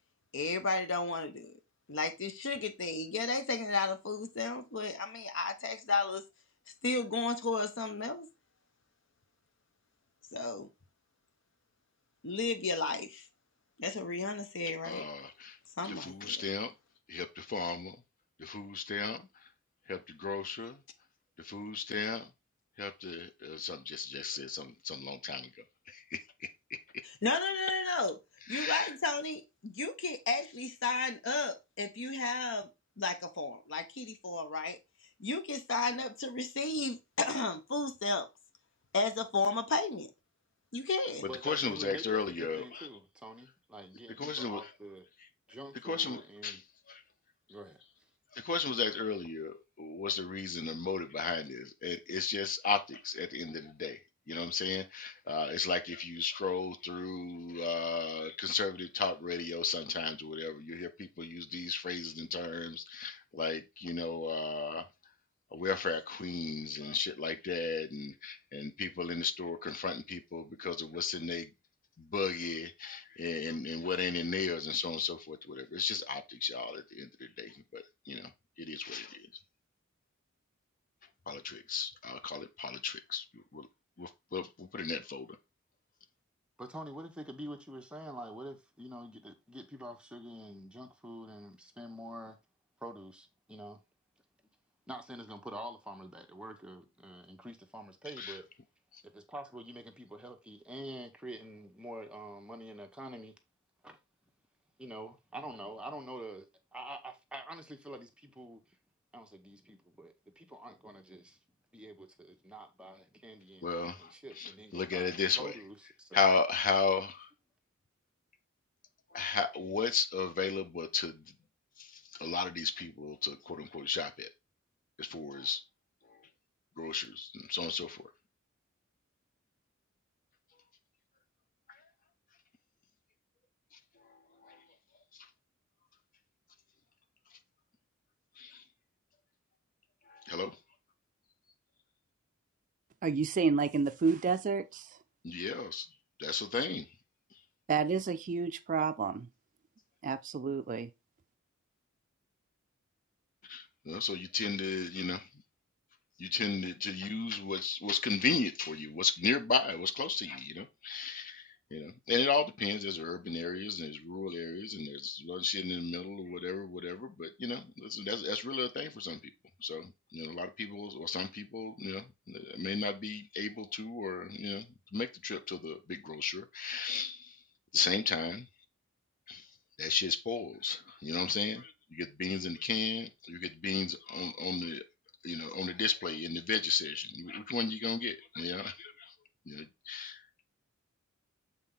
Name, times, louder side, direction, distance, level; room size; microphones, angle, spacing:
voice 1, 0.3-1.5 1.9-6.2 6.8-8.3 10.3-10.7 12.2-13.2 13.8-15.0 15.8-16.3 27.0-28.1 28.5-32.7 33.0-34.8 35.2-38.3 38.9-40.1 40.7-41.3, left 3 dB, 65° left, 1.0 m, -33 dB
voice 2, 14.8-15.6 15.9-16.7 17.1-18.0 18.4-19.3 19.9-20.8 21.4-22.3 22.8-26.8 28.5-28.9 41.4-42.9 44.2-44.7 45.8-46.6 46.9-47.0 48.3-54.0 54.3-64.8 65.5-71.5 72.0-78.3 78.6-79.3 81.3-83.7 84.0-85.4 98.2-98.4 113.6-115.5 116.1-117.3 119.1-121.2 121.8-124.3 125.0-125.6 126.1-126.2 126.8-128.1 131.7-131.8 134.4-134.6 138.4-138.6 140.1-140.6 145.2-145.9 146.2-146.9 153.4-155.3 156.2-169.2 169.6-177.4 177.7-178.5 179.3-179.5 179.8-184.8 185.2-189.1 189.5-190.2, left 5 dB, 40° left, 0.7 m, -35 dB
voice 3, 41.3-45.1 45.5-46.6 47.5-47.8 86.6-92.4 92.8-93.8 94.9-98.5 99.0-103.3 103.8-104.0 104.8-106.5 106.7-108.6 109.1-111.4 111.7-113.7 114.0-116.2, right 1 dB, 5° right, 1.0 m, -46 dB
voice 4, 143.0-144.9 147.7-149.3 150.0-150.9, right 5 dB, 40° right, 0.4 m, -30 dB
7.4 x 4.1 x 3.8 m
head